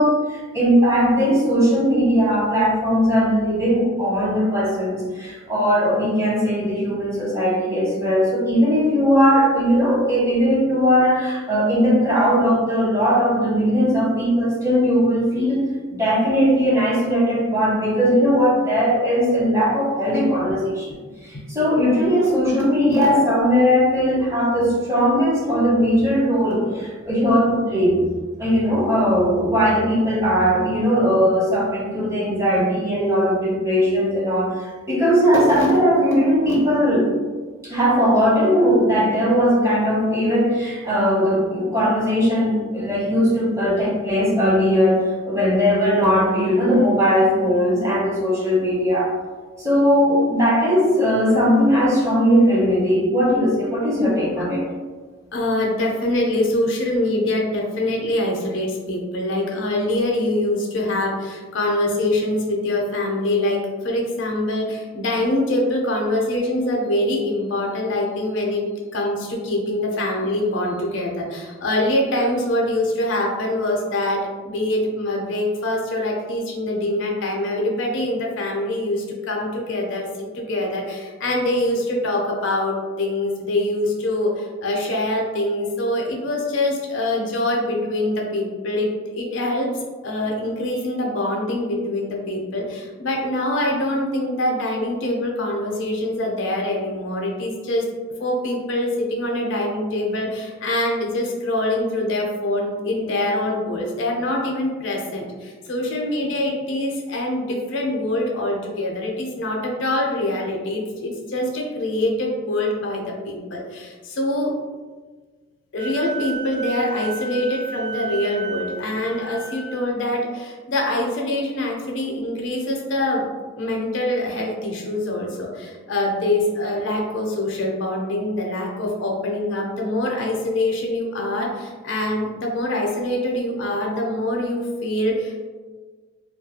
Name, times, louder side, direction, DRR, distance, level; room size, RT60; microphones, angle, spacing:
voice 1, 0.0-15.6 16.0-20.9 21.2-28.0 28.4-37.1 37.6-45.0 45.3-49.1 49.6-54.6, equal, 15° right, -6 dB, 0.6 m, -19 dB
voice 2, 55.3-68.6 68.9-80.1 80.3-89.7 90.0-97.8 98.2-114.5 115.7-123.3 123.6-135.3, left 1 dB, 60° left, -1 dB, 0.5 m, -24 dB
Wind instrument woodwind instrument, 115.8-119.8, right 4 dB, 70° right, 0.6 m, -33 dB
2.3 x 2.2 x 2.7 m, 1.4 s
head